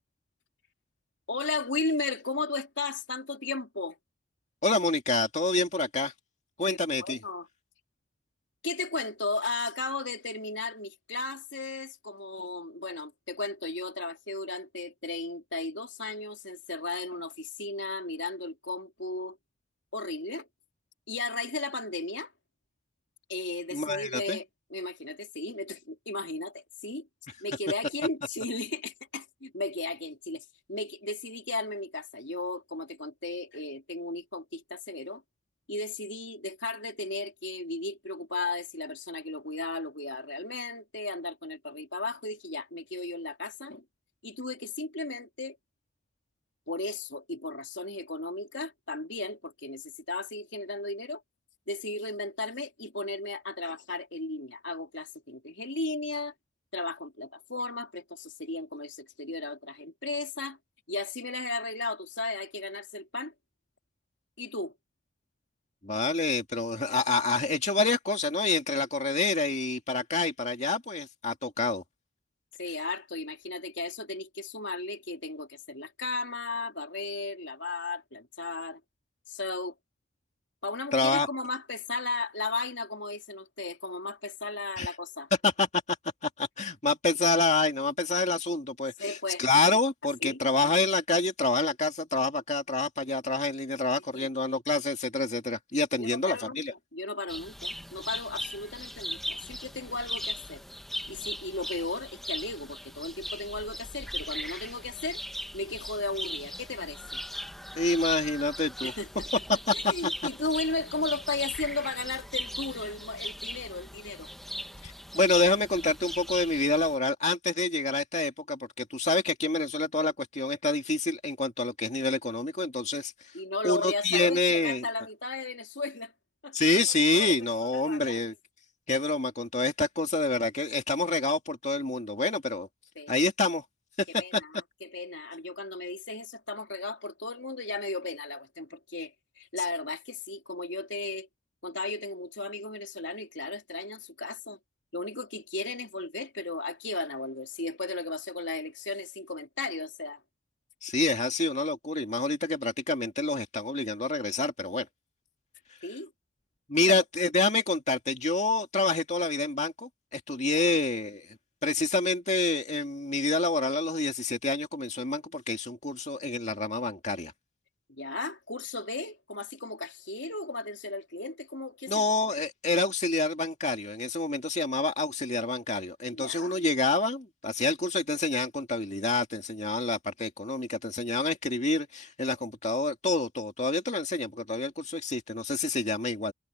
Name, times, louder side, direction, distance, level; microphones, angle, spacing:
voice 1, 1.3-4.0 6.7-7.5 8.6-19.4 19.9-20.5 21.1-22.3 23.3-24.5 24.7-27.1 27.4-30.4 30.7-35.2 35.7-43.8 44.2-45.6 46.7-51.2 51.7-56.3 56.7-60.6 60.9-63.3 64.4-64.7 72.6-78.8 79.3-79.7 80.6-85.3 89.0-89.4 90.2-90.4 94.1-94.3 96.0-96.6 96.9-100.6 101.1-105.2 105.5-107.2 108.8-109.1 109.7-114.3 123.3-126.1 126.4-126.6 127.1-127.3 127.6-128.2 133.0-133.1 134.2-139.1 139.4-141.3 141.6-144.6 144.9-150.2 155.8-156.1 156.9-157.0 160.5-160.8 167.9-171.9 176.1-176.6, left 3 dB, 65° left, 3.4 m, -35 dB
voice 2, 4.6-6.1 6.6-7.2 23.7-24.4 65.8-71.8 80.9-81.3 84.8-84.9 85.4-86.0 86.2-96.7 107.7-108.9 109.7-109.9 114.8-123.4 123.6-124.9 126.5-128.3 128.9-132.7 133.1-133.6 134.1-134.4 150.8-154.9 156.7-161.3 161.6-167.3 171.9-186.3, left 3 dB, 35° left, 2.2 m, -27 dB
sound 1, 97.3-117.0, equal, ahead, 0.9 m, -39 dB
head